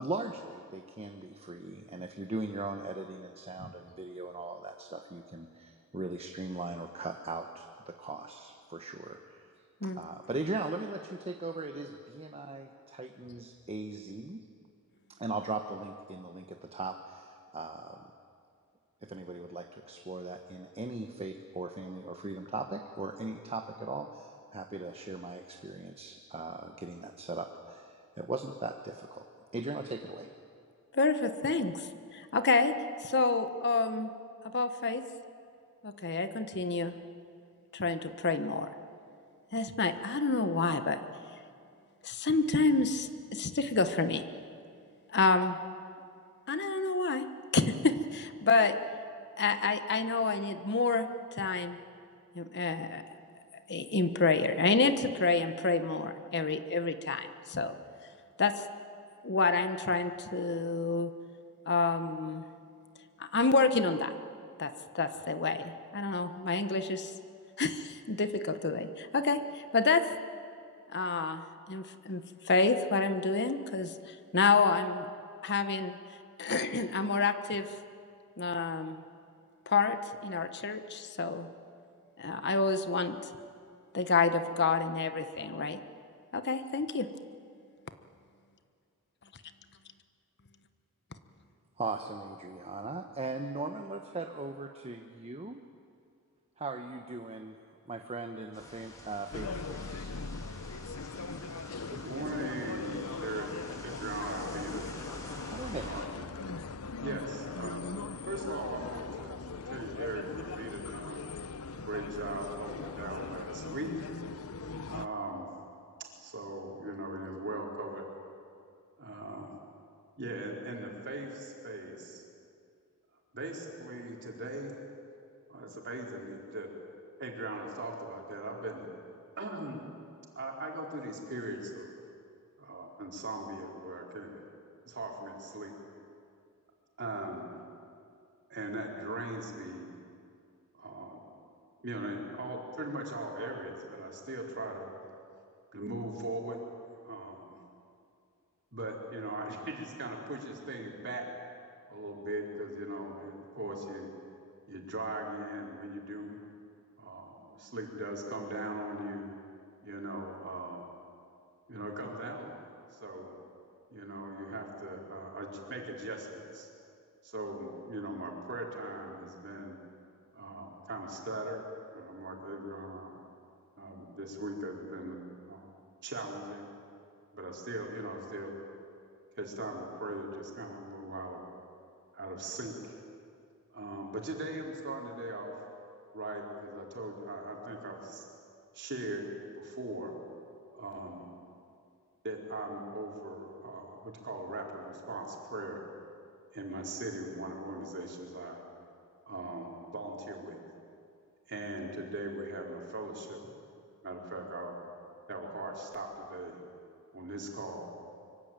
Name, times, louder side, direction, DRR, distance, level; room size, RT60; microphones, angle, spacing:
voice 1, 0.0-9.5 9.9-14.5 15.2-18.1 19.0-29.2 29.5-30.3 91.8-95.6 96.6-97.5 97.9-100.1 105.5-106.0, right 2 dB, 30° right, 6 dB, 1.1 m, -39 dB
voice 2, 30.9-32.8 33.0-34.1 34.5-35.0 35.8-37.0 37.7-38.7 39.5-41.0 42.0-44.2 45.1-45.6 46.5-48.8 49.4-51.1 51.3-51.8 52.3-53.0 53.7-57.7 58.4-58.5 59.2-61.1 61.7-62.4 63.2-64.1 64.6-67.1 67.6-70.1 70.9-71.4 71.7-75.1 75.4-75.9 76.4-77.7 78.4-79.0 79.7-81.5 82.2-83.1 83.9-85.8 86.3-87.1, left 4 dB, 50° left, 10 dB, 1.2 m, -28 dB
sound 1, 98.5-106.0, left 1 dB, 15° left, 3.6 m, -47 dB
sound 2, 99.3-115.1, left 4 dB, 80° left, 0.8 m, -40 dB
voice 3, 101.9-103.5 103.8-104.9 105.8-106.2 107.0-107.9 108.3-109.4 109.7-111.2 111.7-113.9 114.9-115.5 116.2-118.1 119.0-119.5 120.2-122.2 123.3-124.8 125.5-126.7 127.2-128.8 129.4-129.8 130.4-131.9 132.6-134.4 134.8-135.7 137.0-137.5 138.5-139.9 140.7-141.2 141.8-144.9 145.7-146.6 147.0-147.5 148.7-151.2 151.9-154.1 154.7-156.4 157.0-159.3 159.8-160.8 161.7-162.7 163.0-163.4 163.9-166.7 167.2-169.8 170.3-171.6 171.9-173.2 173.8-175.2 175.5-175.7 176.0-176.7 177.3-178.5 179.4-181.5 182.1-183.0 183.7-185.6 186.1-188.2 188.7-190.1 190.7-191.2 192.2-195.8 196.5-198.6 199.3-200.6 201.5-203.5 204.0-204.8 205.3-206.6 207.1-207.8, right 1 dB, 55° right, 0 dB, 4.5 m, -40 dB
24.5 x 24.0 x 9.1 m, 2.3 s
head